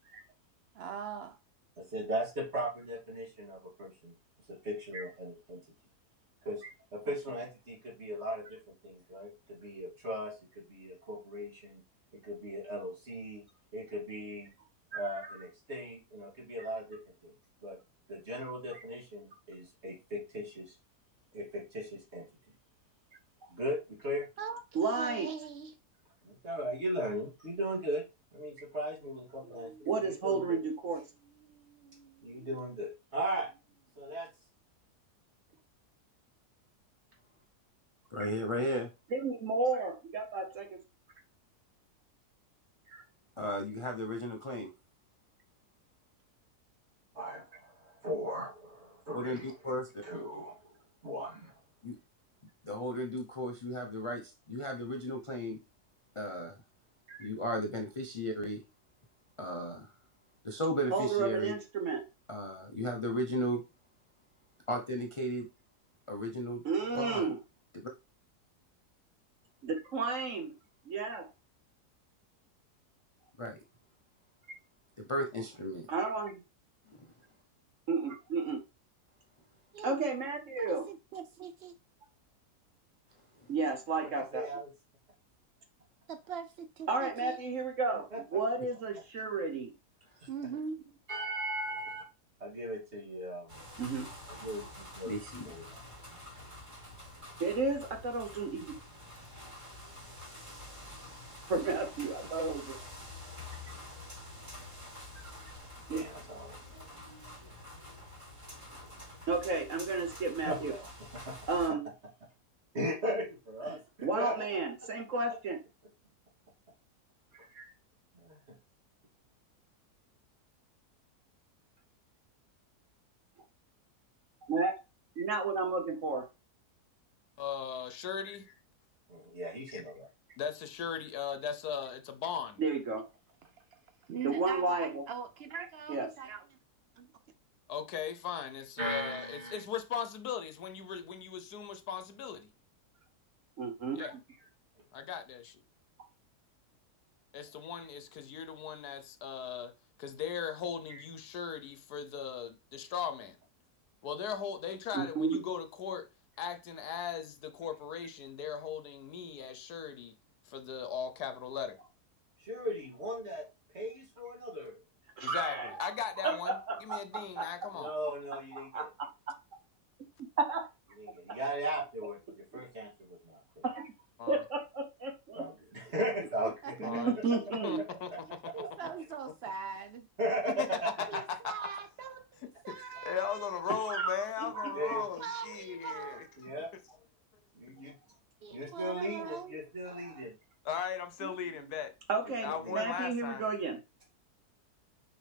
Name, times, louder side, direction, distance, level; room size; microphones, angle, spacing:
voice 1, 0.7-1.4 7.1-7.2 24.4-25.8 29.4-29.9 31.2-32.5 79.7-80.0 80.6-81.7 86.1-87.4 90.3-91.0 133.4-136.6 137.0-137.1 176.4-177.1 178.5-180.1 180.8-183.5 184.3-186.4 188.4-189.6 189.8-190.3 191.2-191.7, right 6 dB, 90° right, 0.5 m, -42 dB
voice 2, 1.8-4.1 4.5-5.6 6.4-6.6 6.9-11.8 12.1-13.4 13.7-14.5 14.9-17.3 17.6-17.8 18.1-20.8 21.3-22.2 23.5-24.3 26.2-28.0 28.3-30.6 32.2-33.5 34.0-34.3 47.1-49.5 50.0-50.7 51.0-51.6 84.0-84.7 88.1-88.4 91.1-92.0 92.4-93.6 94.3-95.2 95.4-95.8 105.9-106.6 110.1-110.2 110.4-110.9 111.3-111.4 112.7-113.8 114.1-114.5 118.1-118.6 129.1-130.1 138.8-139.6 162.4-163.5 163.7-164.8 167.7-168.9 171.0-172.2 172.5-173.7 175.3-177.2 178.1-178.2 178.4-178.7 180.2-181.2 184.7-185.0 186.4-186.7 187.5-188.0 188.5-190.3 192.4-192.8, equal, 40° right, 2.8 m, -38 dB
voice 3, 14.9-15.4 18.7-18.8 24.7-25.3 29.9-31.0 39.1-40.8 42.9-43.0 57.1-57.3 60.9-62.0 66.6-67.4 69.6-70.5 70.9-71.3 75.9-76.4 77.9-78.6 79.8-80.9 83.5-84.5 86.9-89.7 93.8-94.1 97.4-98.8 101.5-102.6 105.9-106.1 109.3-110.7 111.5-111.9 114.0-115.6 117.5-117.7 124.4-124.8 125.2-126.3 132.6-133.1 134.2-135.0 135.9-136.1 143.6-144.2 150.9-151.0 154.9-155.4 165.2-165.9 166.2-167.5 167.8-167.9 168.5-168.9 170.4-170.7 171.3-171.4 173.6-173.9 174.3-175.5 176.8-177.8 183.7-184.7 192.1-193.8, right 4 dB, 55° right, 1.1 m, -33 dB
voice 4, 38.1-38.9 43.4-44.7 49.1-50.0 51.8-52.0 52.6-55.6 56.2-56.6 57.2-58.6 59.4-59.9 60.4-61.5 62.3-63.6 64.7-65.5 66.1-66.6 66.9-67.3 67.7-67.9 73.4-73.6 75.0-75.9 76.9-77.1 90.2-90.3 95.0-95.5, equal, 35° left, 0.5 m, -35 dB
sound 1, 93.5-111.7, left 1 dB, 20° right, 3.3 m, -48 dB
voice 5, 127.4-128.6 129.7-129.8 130.4-132.6 137.7-142.5 143.9-144.1 144.9-145.6 147.3-149.7 150.0-153.4 154.0-156.1 156.4-160.1 160.5-161.8 165.2-167.9 174.2-174.4 176.8-177.2 177.5-178.1 180.5-180.7 181.0-181.1 181.4-181.5 182.7-186.5 190.6-191.9 192.4-193.4, left 8 dB, 70° left, 1.3 m, -38 dB
6.3 x 5.3 x 3.3 m
omnidirectional pair, 1.8 m